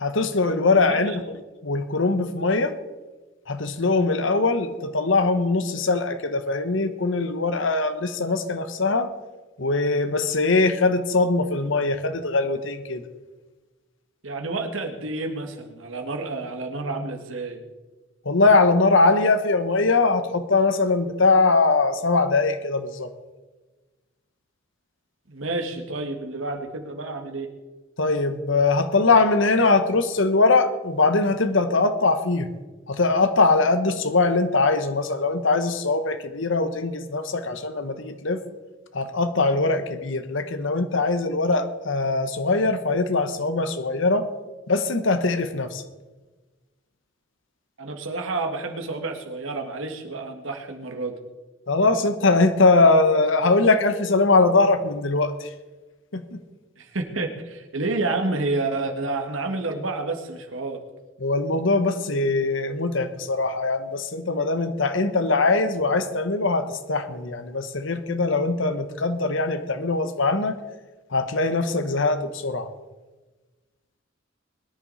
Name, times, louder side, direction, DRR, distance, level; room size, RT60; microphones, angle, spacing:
voice 1, 0.0-1.2 1.6-2.7 3.5-9.1 9.6-13.0 18.2-23.1 28.0-32.5 32.9-38.4 38.9-44.3 44.7-45.8 51.7-55.5 56.1-56.4 61.2-70.6 71.1-72.7, left 3 dB, 70° left, 10 dB, 1.2 m, -21 dB
voice 2, 0.9-1.2 14.2-17.6 25.3-27.5 47.8-51.2 56.8-60.8, right 3 dB, 80° right, 4 dB, 2.0 m, -29 dB
21.5 x 10.5 x 4.2 m, 1.2 s
head